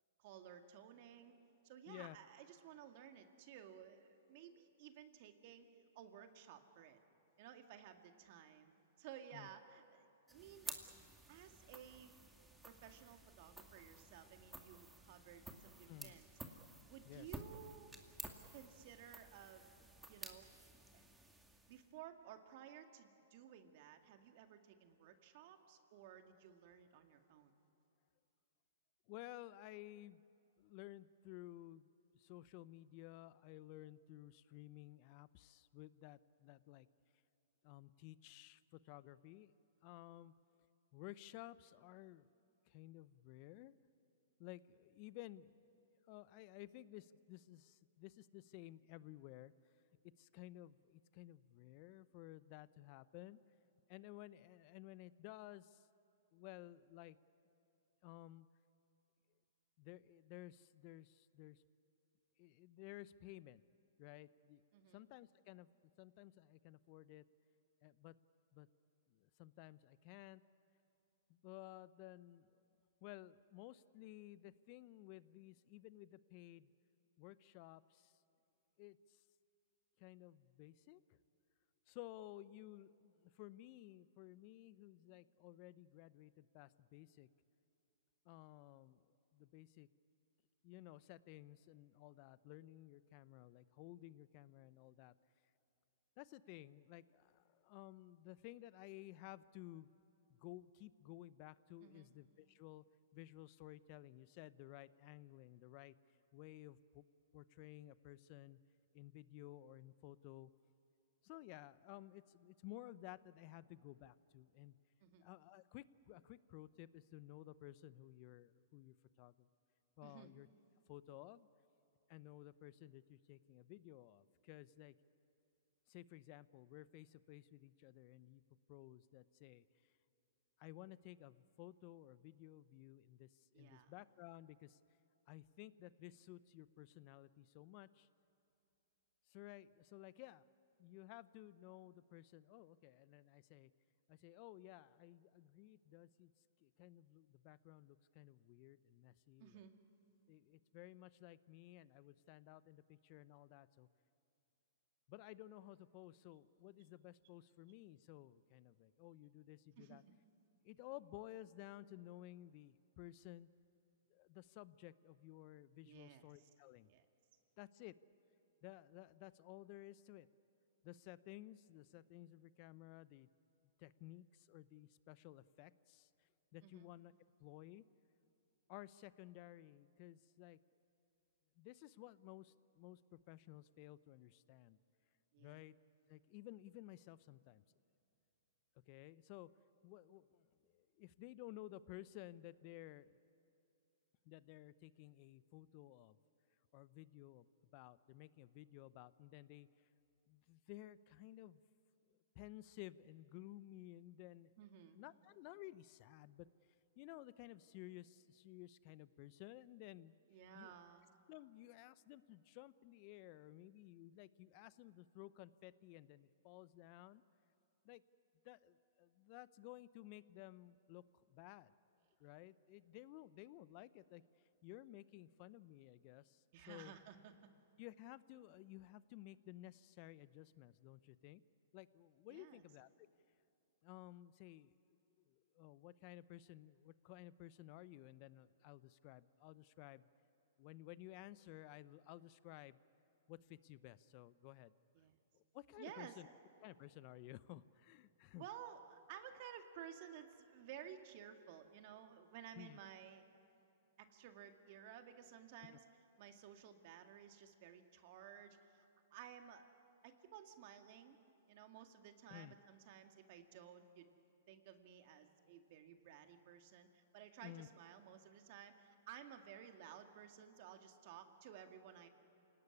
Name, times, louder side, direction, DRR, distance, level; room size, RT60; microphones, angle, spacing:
voice 1, 0.2-1.4 1.6-7.0 7.4-10.8 11.3-12.1 12.6-16.6 16.9-17.9 18.5-19.7 20.1-20.5 20.9-21.0 21.7-27.5 64.7-65.0 101.8-102.1 115.0-115.3 120.0-120.3 133.5-133.9 149.4-149.7 156.8-156.9 159.8-160.0 165.8-166.5 166.8-167.1 176.6-176.9 185.3-185.6 204.6-205.0 210.3-211.1 226.5-227.3 232.3-232.7 244.9-245.1 245.8-246.4 248.3-253.3 254.0-255.9 256.2-258.9 259.1-259.7 260.0-261.2 261.5-264.1 264.5-272.1, right 9 dB, 50° right, 6 dB, 2.1 m, -56 dB
sound 1, 10.3-22.0, right 2 dB, 5° right, 2.1 m, -54 dB
voice 2, 29.1-30.2 30.6-31.9 32.2-36.9 37.6-39.5 39.8-40.3 40.9-42.2 42.7-43.8 44.4-45.5 46.1-49.5 50.2-53.4 53.9-55.7 56.3-57.2 58.0-58.5 59.8-61.6 62.4-63.6 64.0-64.6 64.9-65.7 66.0-67.2 67.8-68.1 68.5-68.7 69.4-70.4 71.3-72.4 73.0-76.7 77.2-77.8 78.8-79.0 80.0-81.0 81.9-83.1 83.4-87.3 88.3-89.0 89.3-89.9 90.6-95.1 96.2-97.3 97.6-99.9 100.4-102.8 103.1-105.9 106.3-107.0 107.3-108.6 108.9-110.5 111.2-114.7 115.2-119.3 120.0-120.5 120.9-121.5 122.1-124.9 125.9-128.4 128.7-129.6 130.6-133.3 133.5-134.8 135.3-138.1 139.3-140.4 140.8-143.7 144.1-146.3 146.6-149.6 150.3-153.9 155.1-160.0 160.6-163.5 164.2-166.9 167.6-167.9 168.6-170.3 170.8-173.3 173.8-176.1 176.5-177.1 177.4-177.8 178.7-180.6 181.6-184.8 185.4-185.7 186.1-187.6 188.9-189.5 189.8-190.2 191.0-193.1 194.3-196.1 196.7-197.5 197.7-199.7 200.3-201.6 202.4-204.5 205.0-206.5 207.0-210.1 210.5-210.7 211.3-217.2 217.9-218.0 218.5-221.0 221.3-221.7 222.2-224.2 224.6-226.2 226.7-226.9 227.8-231.4 231.7-232.9 233.8-234.7 235.6-240.0 240.6-242.8 243.3-244.7 245.5-246.3 246.6-248.4 252.6-252.8 255.7-255.8 262.3-262.5 267.4-267.7, left 16 dB, 45° left, 18 dB, 0.7 m, -55 dB
28.0 x 18.0 x 9.8 m, 2.7 s
hypercardioid pair, 125°, 0 cm